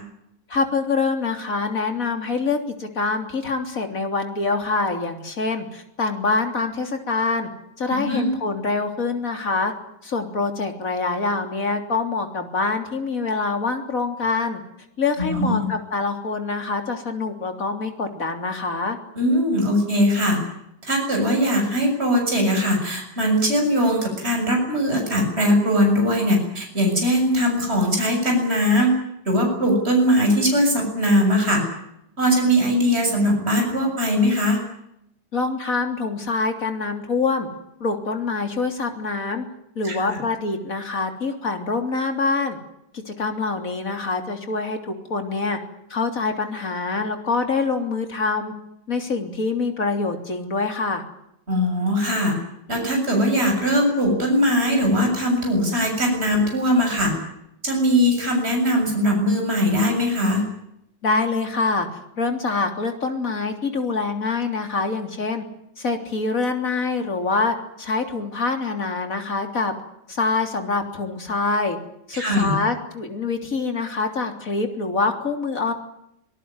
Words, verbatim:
ถ้าเพิ่งเริ่มนะคะแนะนำให้เลือกกิจกรรมที่ทำเสร็จในวันเดียวค่ะอย่างเช่นแต่งบ้านตามเทศกาลจะได้อือฮึเห็นผลเร็วขึ้นนะคะส่วนโปรเจกต์ระยะยาวเนี่ยก็เหมาะกับบ้านที่มีเวลาว่างตรงกันเลือกอ๋ให้เหมาะกับอแต่ละคนนะคะจะสนุกแล้วก็ไม่กดดันนะคะ อืมโอเคค่ะถ้าเกิดว่าอยากให้พรอเจกต์อะค่ะมันเชื่อมโยงกับการรับมืออากาศแปรปรวนด้วยเนี่ยอย่างเช่นทำของใช้กันน้ำหรือว่าปลูกต้นไม้ที่ช่วยซับน้ำอะค่ะพอจะมีไอเดียสำหรับบ้านทั่วไปไหมคะลองทำถุงทรายกันน้ำท่วมปลูกต้นไม้ช่วยซับน้ำหรือว่าประดิษฐ์นะคะที่แขวนร่มหน้าบ้านกิจกรรมเหล่านี้นะคะจะช่วยให้ทุกคนเนี่ยเข้าใจปัญหาแล้วก็ได้ลงมือทำในสิ่งที่มีประโยชน์จริงด้วยค่ะ อ๋อค่ะแล้วถ้าเกิดว่าอยากเริ่มปลูกต้นไม้หรือว่าทำถุงทรายกันน้ำท่วมอะค่ะจะมีคำแนะนำสำหรับมือใหม่ได้ไหมคะได้เลยค่ะเริ่มจากเลือกต้นไม้ที่ดูแลง่ายนะคะอย่างเช่นเศรษฐีเรือนนายหรือว่าใช้ถุงผ้าหนาๆนะคะกับทรายสำหรับถุงทรายศึกษาค่ะวิธีนะคะจากคลิปหรือว่าคู่มือออน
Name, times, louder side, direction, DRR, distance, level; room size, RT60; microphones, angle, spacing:
voice 1, 0.5-7.5 7.8-9.7 10.0-14.6 15.0-19.0 35.3-37.5 37.8-39.5 39.8-42.6 42.9-45.6 45.9-48.5 48.9-51.0 61.0-61.9 62.2-65.4 65.8-69.7 70.1-71.8 72.1-75.7, left 4 dB, 45° left, 5 dB, 3.8 m, -25 dB
voice 2, 15.2-15.6 19.2-20.4 20.8-28.9 29.3-31.6 32.2-34.6 39.8-40.0 51.5-52.3 52.7-57.1 57.6-60.4 72.1-72.6, equal, 30° right, 1 dB, 7.2 m, -20 dB
26.0 x 18.0 x 9.7 m, 0.80 s
omnidirectional pair, 2.0 m